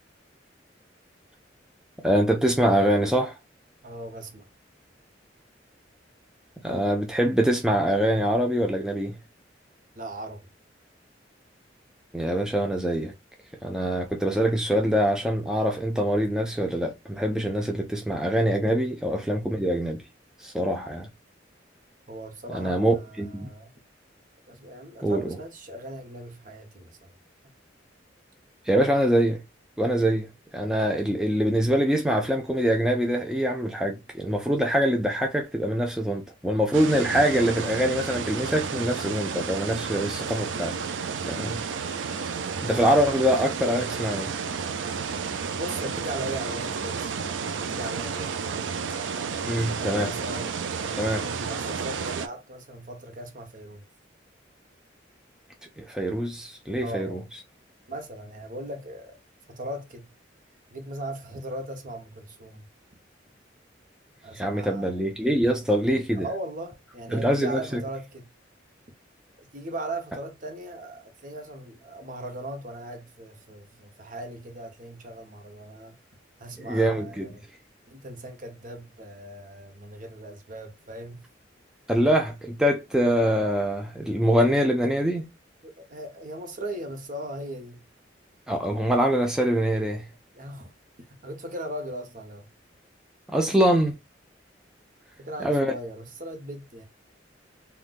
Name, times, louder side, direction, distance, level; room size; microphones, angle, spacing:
voice 1, 2.0-3.3 6.6-9.2 12.1-13.1 13.6-20.0 20.4-21.1 22.5-23.5 25.0-25.4 28.6-29.4 29.8-40.8 41.2-41.6 42.1-42.3 42.6-44.3 49.5-50.1 51.0-51.3 55.8-57.2 64.3-66.3 67.1-67.8 76.6-77.3 81.9-85.3 88.5-90.1 93.3-94.0 95.4-95.7, equal, 5° right, 0.4 m, -24 dB
voice 2, 3.8-4.5 9.9-10.5 22.1-23.7 24.5-27.1 45.6-48.7 49.7-53.8 56.8-57.2 57.9-59.2 59.5-60.1 60.7-62.7 64.2-65.4 66.1-68.3 69.4-75.9 76.4-77.4 77.9-81.2 85.6-87.9 90.3-90.7 91.2-92.5 95.2-96.8, right 1 dB, 45° right, 0.8 m, -38 dB
sound 1, 36.7-52.3, right 6 dB, 85° right, 0.4 m, -31 dB
3.7 x 2.3 x 2.4 m
head